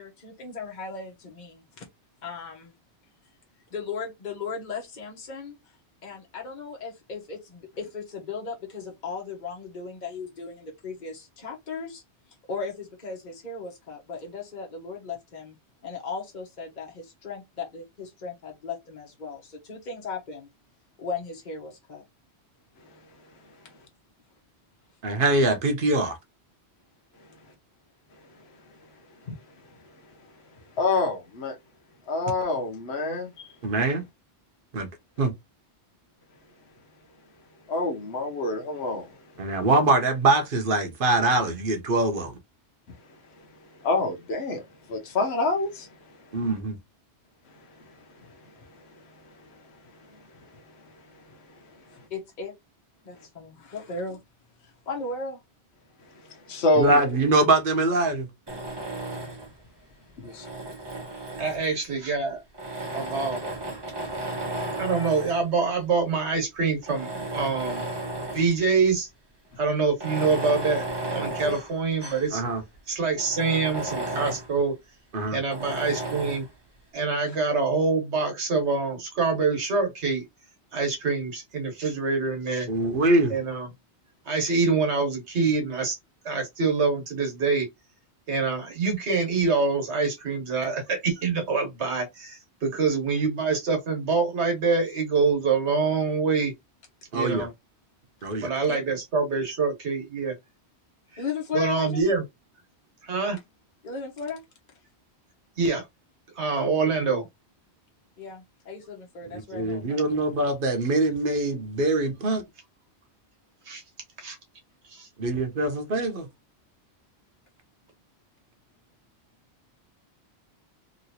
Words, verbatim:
There were two things that were highlighted to me. Um, the Lord, the Lord left Samson, and I don't know if if it's if it's a buildup because of all the wrongdoing that he was doing in the previous chapters, or if it's because his hair was cut. But it does say that the Lord left him, and it also said that his strength that his strength had left him as well. So two things happened when his hair was cut. Hey, yeah, P T R. Oh man, oh man, man. Oh my word, hold on. And at Walmart, that box is like five dollars. You get twelve of them. Oh damn, for five dollars? Mm-hmm. It's it. That's funny. What the world? What in the world? So Elijah, you know about them, Elijah? I actually got. Uh, I don't know. I bought. I bought my ice cream from um, V J's. I don't know if you know about that in California, but it's uh-huh. it's like Sam's and Costco, uh-huh. and I buy ice cream, and I got a whole box of um, strawberry shortcake ice creams in the refrigerator in there, Ooh. and uh, I used to eat them when I was a kid, and I I still love them to this day. And uh, you can't eat all those ice creams that I, you know, I buy, because when you buy stuff in bulk like that, it goes a long way. You oh, know? Yeah. Oh, yeah. But I like that strawberry shortcake, yeah. You live in Florida? But, um, yeah. Huh? You live in Florida? Yeah. Uh, Orlando. Yeah. I used to live in Florida. That's where I live. You don't know about that Minute Maid berry punch? Do yourself a favor.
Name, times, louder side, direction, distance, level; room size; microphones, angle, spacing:
voice 1, 0.0-1.8 2.2-2.7 3.7-5.6 6.0-12.0 12.5-15.6 15.8-20.5 21.0-22.0 51.9-52.5 53.0-54.2 54.6-55.4 64.1-64.2 71.4-71.6 77.3-77.4 98.7-98.8 101.2-102.0 103.8-104.4 108.2-110.2, left 5 dB, 45° left, 1.1 m, -36 dB
voice 2, 25.0-26.2 33.6-34.0 34.7-34.9 35.2-35.3 39.4-42.4 46.3-46.8 56.7-58.3 72.3-72.6 75.1-75.4 82.7-83.4 97.1-97.5 98.2-98.5 109.5-112.4 115.2-116.3, right 2 dB, 55° right, 1.0 m, -23 dB
voice 3, 30.8-31.6 32.1-33.5 37.7-39.2 43.8-45.9 48.2-48.3 48.7-48.8 50.5-50.6 51.3-51.6 56.2-57.0 60.2-60.5, left 2 dB, 70° left, 1.2 m, -27 dB
Tools, 58.5-59.6 60.2-61.9 62.5-65.5 66.2-66.3 66.8-68.6 68.9-69.0 69.9-72.3 72.7-72.8 73.2-74.5 75.5-76.5, right 1 dB, 25° right, 0.9 m, -34 dB
voice 4, 61.4-62.4 62.9-63.5 64.8-67.8 68.3-69.1 69.6-70.8 71.1-72.4 72.9-74.7 75.3-76.4 76.9-80.2 80.7-82.7 83.3-83.7 84.3-86.0 86.2-87.7 88.3-96.5 97.1-97.5 98.4-100.3 101.5-102.2 103.0-103.4 105.6-105.8 106.4-107.3 113.7-113.8 114.2-114.4 114.9-115.1, right 4 dB, 85° right, 1.5 m, -25 dB
3.0 x 3.0 x 2.8 m
omnidirectional pair, 1.1 m